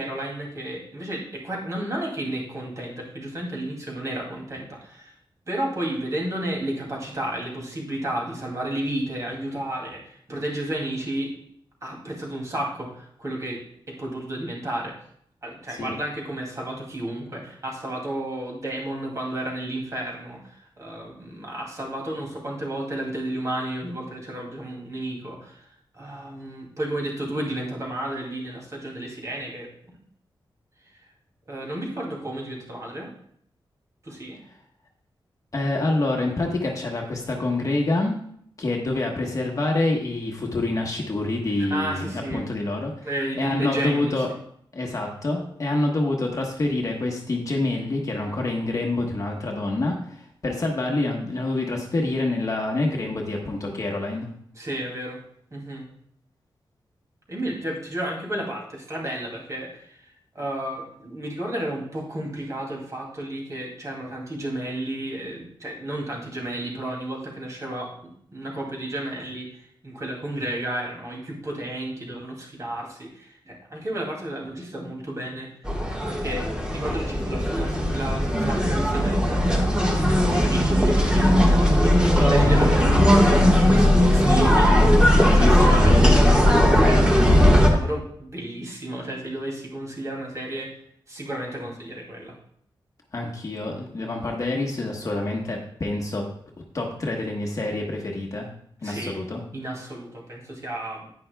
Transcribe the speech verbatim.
Caroline che invece è qua, non, non è che ne è contenta, perché giustamente all'inizio non era contenta, però poi vedendone le capacità e le possibilità di salvare le vite, aiutare, proteggere i suoi amici, ha apprezzato un sacco quello che è poi potuto diventare. Cioè, sì. Guarda anche come ha salvato chiunque, ha salvato Demon quando era nell'inferno, uh, ha salvato non so quante volte la vita degli umani ogni volta che c'era diciamo, un nemico. Um, poi come hai detto tu è diventata madre lì nella stagione delle sirene che uh, non mi ricordo come è diventata madre. Tu sì? Eh, allora in pratica c'era questa congrega che doveva preservare i futuri nascituri di, ah, sì, appunto sì. di loro eh, e hanno dovuto esatto e hanno dovuto trasferire questi gemelli che erano ancora in grembo di un'altra donna. Per salvarli li hanno dovuti trasferire nella, nel grembo di appunto Caroline. Sì, è vero. Mm-hmm. E mi, cioè, ti giuro, anche quella parte è strabella perché uh, mi ricordo che era un po' complicato il fatto lì che c'erano tanti gemelli, eh, cioè non tanti gemelli, però ogni volta che nasceva una coppia di gemelli in quella congrega erano i più potenti, dovevano sfidarsi. Eh, anche quella parte della regista molto bene perché ricordo che la bellissimo, cioè se dovessi consigliare una serie sicuramente consiglierei quella. Anch'io, The Vampire Diaries assolutamente penso top tre delle mie serie preferite in sì, assoluto. In assoluto, penso sia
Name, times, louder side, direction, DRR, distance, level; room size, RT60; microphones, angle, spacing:
voice 1, 0.0-5.1 5.5-11.3 11.8-13.6 13.9-14.9 15.4-25.6 25.9-29.7 31.5-33.1 34.0-34.4 41.6-42.5 43.0-44.1 54.6-55.2 55.5-55.9 57.3-60.1 60.3-75.5 76.1-79.6 80.1-87.0 87.6-90.7 91.1-92.3 98.8-99.2 99.5-101.0, right 1 dB, 40° right, -1 dB, 2.4 m, -32 dB
voice 2, 35.5-38.1 38.6-42.9 43.4-44.3 44.7-54.3 85.3-85.9 93.1-96.2 96.7-98.5 98.8-99.4, left 2 dB, 40° left, 0 dB, 1.1 m, -27 dB
sound 1, 75.6-87.7, equal, 10° right, 1.4 m, -18 dB
10.5 x 9.2 x 2.2 m, 0.65 s
wide cardioid pair, 155°, 9 cm